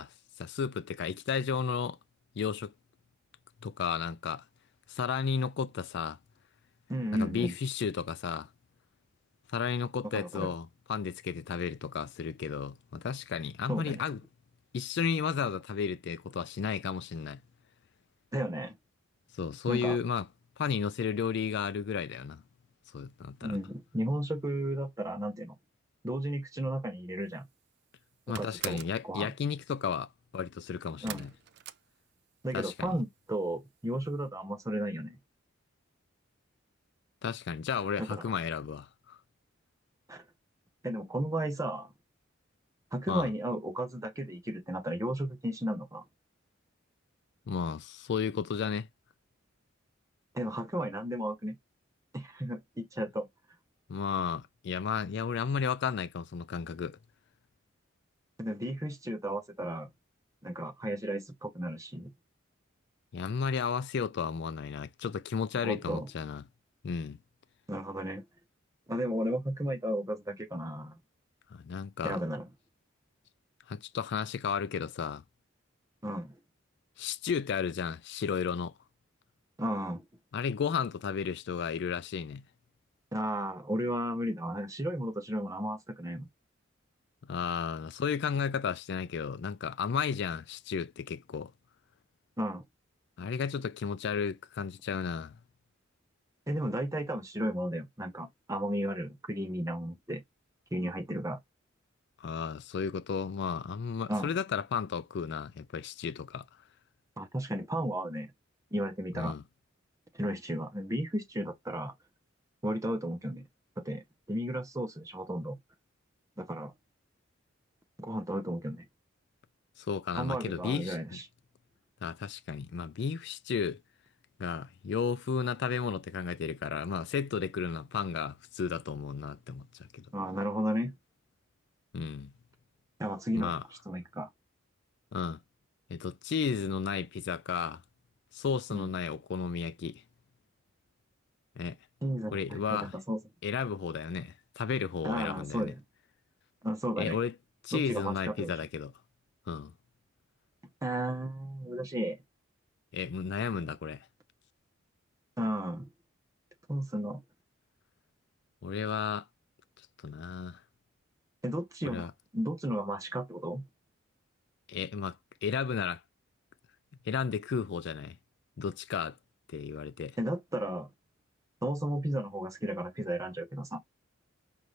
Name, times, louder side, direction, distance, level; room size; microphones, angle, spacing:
voice 1, 0.0-2.0 2.4-2.7 3.6-4.4 4.9-6.2 7.1-8.5 9.5-14.2 14.7-17.4 19.3-20.3 20.6-22.4 22.9-23.6 28.3-31.3 32.5-33.0 37.2-39.2 43.1-43.3 47.5-48.9 53.9-57.0 63.1-66.4 66.8-67.2 71.5-72.2 73.7-75.2 77.0-78.7 80.3-82.4 87.2-91.5 93.2-95.4 102.2-106.4 109.1-109.4 119.8-121.2 122.0-123.8 124.4-129.7 129.9-130.1 131.9-132.3 133.3-133.6 135.1-135.4 135.9-137.8 138.3-140.0 141.6-141.8 142.3-142.9 143.4-145.7 147.0-147.3 147.6-148.9 149.5-149.7 152.9-154.1 158.6-159.3 160.0-160.6 161.8-162.1 164.7-165.2 165.4-166.0 167.1-168.2 168.6-169.2 169.5-170.2, left 6 dB, 60° left, 0.3 m, -33 dB
voice 2, 6.9-7.6 10.1-10.5 13.7-14.0 18.3-18.7 19.7-20.0 23.4-25.6 26.0-27.5 28.4-29.3 31.0-31.3 32.4-35.2 38.0-38.2 40.1-40.2 40.8-41.9 42.9-46.0 50.3-51.6 52.1-53.3 58.4-59.9 60.4-62.1 65.6-66.1 67.7-68.2 68.9-71.0 72.0-72.5 76.0-76.3 79.6-80.0 83.1-86.3 92.4-92.6 96.5-100.2 100.7-101.4 104.1-104.3 107.2-108.3 108.7-109.3 110.1-111.9 112.6-113.5 113.8-115.6 116.4-116.7 118.0-118.8 120.1-121.2 130.1-130.9 133.0-133.6 133.9-134.3 138.7-138.9 142.0-143.2 145.0-145.8 146.6-147.2 147.7-148.5 150.8-152.2 155.4-155.9 156.7-157.2 161.4-162.1 162.3-163.6 170.2-170.9 171.6-173.8, equal, 15° right, 0.8 m, -34 dB
sound 1, 27.3-27.7 28.0-29.0 31.1-32.5 32.8-33.5 33.8-33.9 34.2-34.3, right 12 dB, 55° right, 0.4 m, -43 dB
5.4 x 2.6 x 3.1 m
head